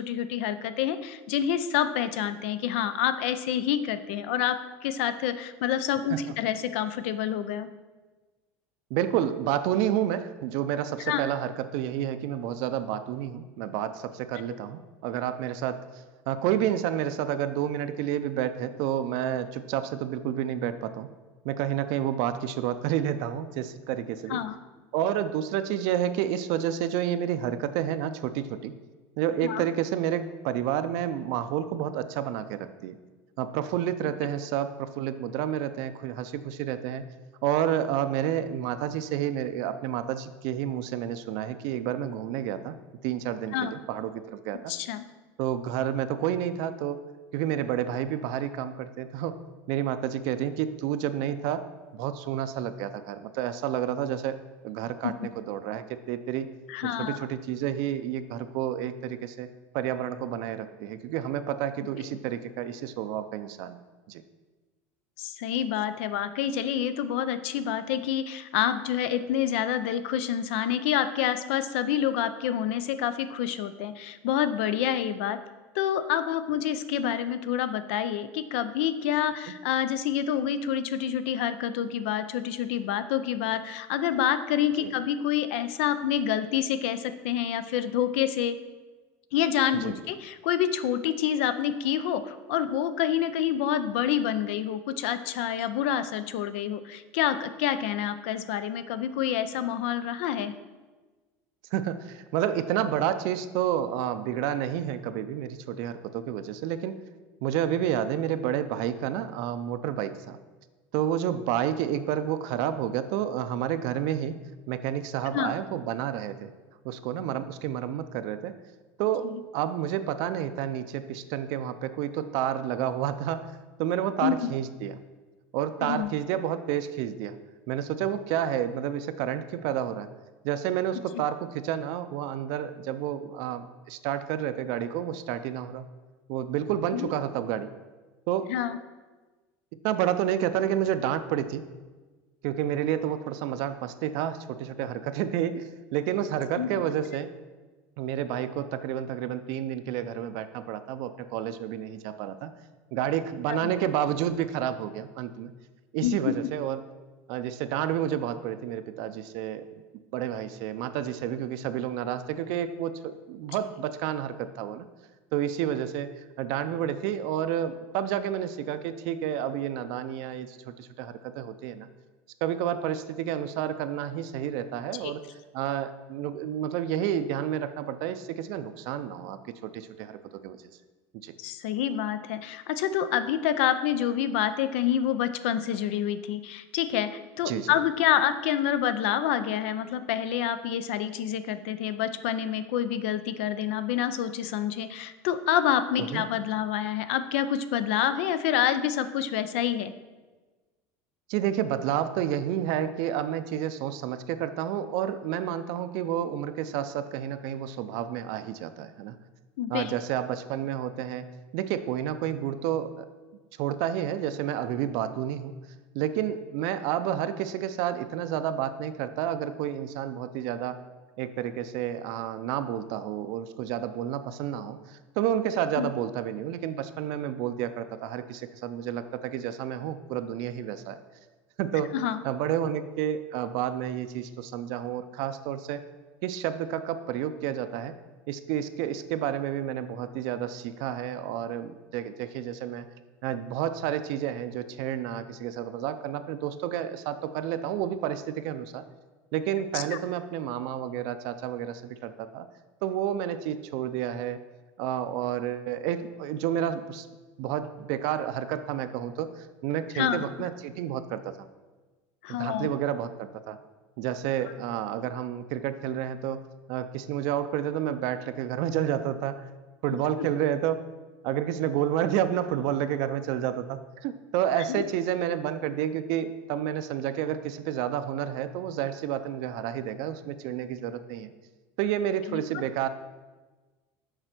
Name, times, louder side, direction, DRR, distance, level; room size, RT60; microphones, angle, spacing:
voice 1, 0.0-7.7 11.1-11.2 24.3-24.6 29.4-29.7 43.5-43.7 44.7-45.0 55.0-55.1 56.7-57.2 65.2-75.4 75.7-88.6 89.3-100.5 115.3-115.5 119.3-119.4 124.2-124.3 125.8-126.1 136.9-137.1 138.5-138.8 146.5-146.7 153.5-153.6 156.0-156.3 175.0-175.1 181.4-199.9 209.6-209.9 225.8-225.9 231.9-232.2 249.7-249.8 259.9-260.2 262.2-262.7 274.7-274.8 282.3-282.4, left 10 dB, 90° left, 13 dB, 0.5 m, -27 dB
voice 2, 8.9-15.8 16.3-21.1 21.4-24.4 24.9-28.7 29.2-33.0 33.4-37.0 37.4-42.8 43.0-44.7 45.4-47.0 47.3-49.4 49.7-51.6 51.9-54.4 54.6-56.5 57.0-59.5 59.7-63.8 64.1-64.2 84.8-84.9 89.7-90.0 101.7-107.0 107.4-110.4 110.9-114.4 114.7-116.5 116.8-118.6 119.0-123.5 123.8-125.0 125.5-127.4 127.7-130.1 130.4-135.9 136.3-137.7 138.3-138.5 139.8-141.6 142.4-147.3 148.0-152.5 152.9-155.5 155.9-156.8 157.3-159.7 160.1-164.9 165.3-166.1 166.4-171.9 172.4-175.2 175.5-180.6 181.2-181.3 187.5-187.8 196.1-196.3 201.3-209.2 209.7-211.3 211.5-213.1 213.6-215.5 215.9-220.8 221.2-231.0 231.6-231.9 232.2-235.8 236.2-237.9 238.3-242.9 243.2-248.8 249.3-252.5 252.8-254.4 254.8-257.1 257.4-261.3 262.4-263.6 264.0-266.4 266.7-269.5 269.8-270.8 271.2-281.3 281.8-282.9, right 10 dB, 65° right, 11 dB, 0.4 m, -30 dB
6.7 x 4.3 x 5.9 m, 1.3 s
cardioid pair, 160°, 6 cm